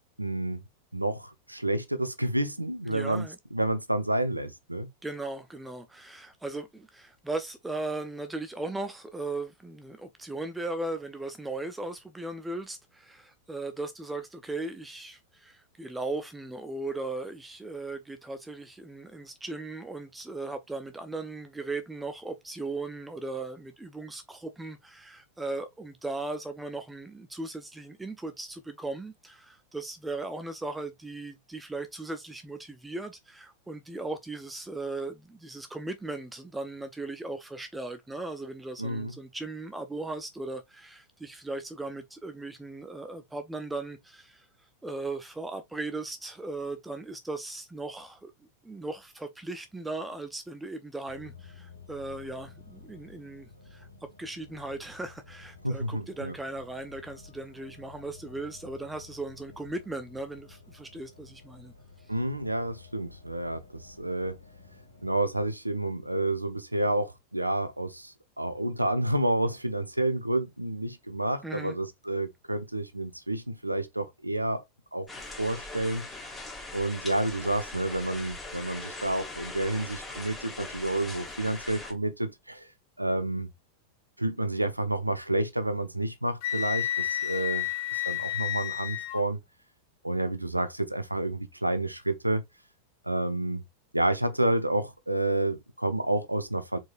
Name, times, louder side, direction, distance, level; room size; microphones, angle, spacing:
voice 1, 0.2-0.6 0.9-4.9 38.8-39.1 55.6-56.3 62.1-64.4 65.0-74.6 74.9-75.1 75.4-76.3 76.7-82.7 83.0-83.5 84.2-89.4 90.0-92.4 93.0-93.6 93.9-96.8, right 1 dB, 85° right, 0.6 m, -29 dB
voice 2, 2.9-3.4 5.0-44.5 44.8-48.3 48.6-61.7 62.0-62.1 71.4-71.7, right 2 dB, 10° right, 0.5 m, -37 dB
sound 1, 51.1-65.5, left 4 dB, 85° left, 2.2 m, -52 dB
rain in a hut, 75.1-81.9, left 2 dB, 10° left, 1.8 m, -41 dB
Wind instrument woodwind instrument, 86.4-89.2, left 12 dB, 50° left, 0.7 m, -31 dB
4.7 x 4.3 x 2.4 m
figure-of-eight pair, 90°, 0 cm